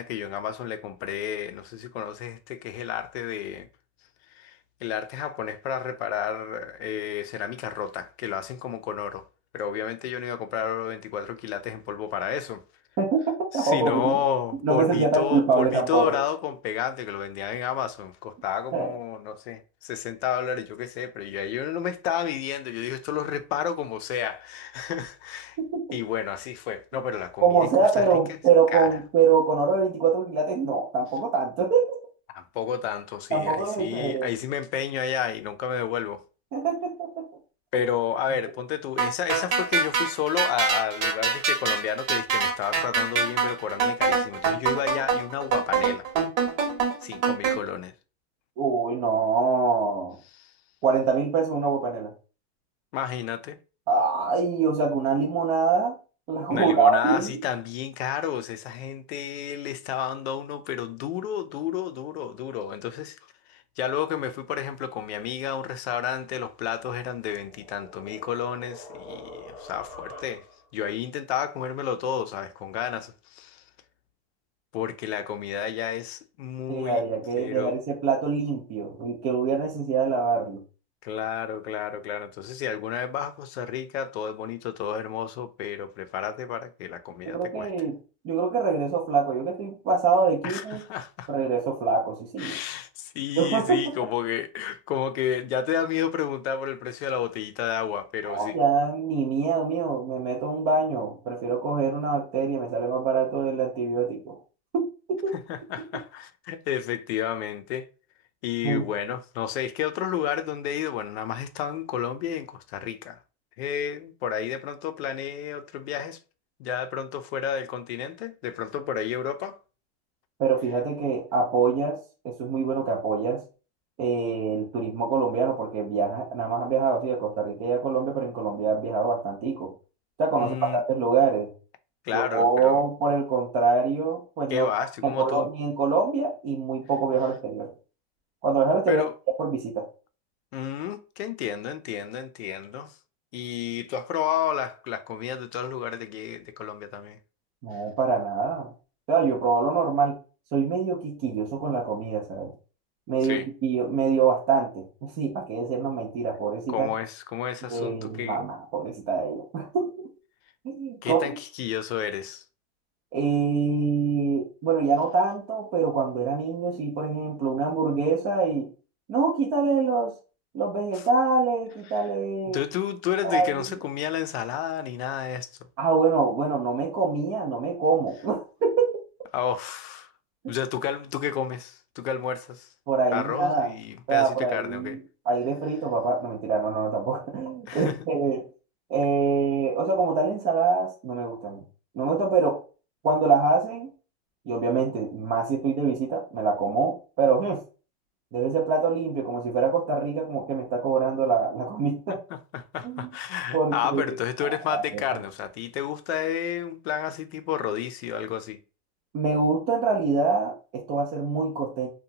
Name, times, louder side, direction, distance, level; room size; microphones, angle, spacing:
voice 1, 0.0-3.7 4.3-9.2 9.5-12.6 13.5-25.6 25.9-27.7 28.0-28.1 28.7-28.9 32.3-36.2 37.7-46.1 47.0-47.9 50.4-50.5 52.9-53.6 56.5-63.2 63.5-70.4 70.7-73.6 74.7-77.0 77.4-77.8 81.0-87.7 90.4-91.3 92.4-98.6 105.3-107.9 108.4-113.2 113.6-116.2 116.6-119.6 130.4-130.8 132.0-132.8 134.5-135.5 138.9-139.1 140.5-143.0 143.3-147.2 153.2-153.4 156.7-158.5 161.0-162.4 170.9-171.1 172.5-175.5 179.3-180.1 180.5-182.7 183.1-185.0 187.7-188.0 202.3-208.6, left 9 dB, 75° left, 0.5 m, -31 dB
voice 2, 13.0-14.1 14.6-16.2 18.7-18.9 25.6-25.8 27.4-32.0 33.3-34.3 36.5-37.3 48.6-50.2 50.8-52.1 53.9-56.0 56.3-57.4 76.7-80.6 87.3-88.0 88.2-90.8 91.3-92.6 93.4-93.9 98.3-104.4 104.7-105.3 108.6-108.9 120.4-122.0 122.2-123.4 124.0-129.7 130.2-131.5 132.1-134.7 135.0-137.7 138.4-139.0 139.4-139.9 147.6-148.7 149.1-150.2 150.5-152.5 153.1-156.9 157.7-159.9 160.6-161.3 163.1-168.7 169.1-170.1 170.5-172.6 173.2-173.8 175.8-179.0 182.9-183.7 184.1-185.0 185.3-188.5 188.9-191.6 192.0-192.6 193.0-193.9 194.5-197.6 198.3-202.2 202.8-203.1 203.5-204.1 204.4-205.0 209.1-211.9, right 5 dB, 25° right, 0.4 m, -25 dB
sound 1, 39.0-47.5, right 5 dB, 55° right, 1.0 m, -24 dB
sound 2, 67.2-70.7, left 1 dB, 20° left, 1.0 m, -45 dB
2.7 x 2.2 x 2.6 m
supercardioid pair, 155°, 32 cm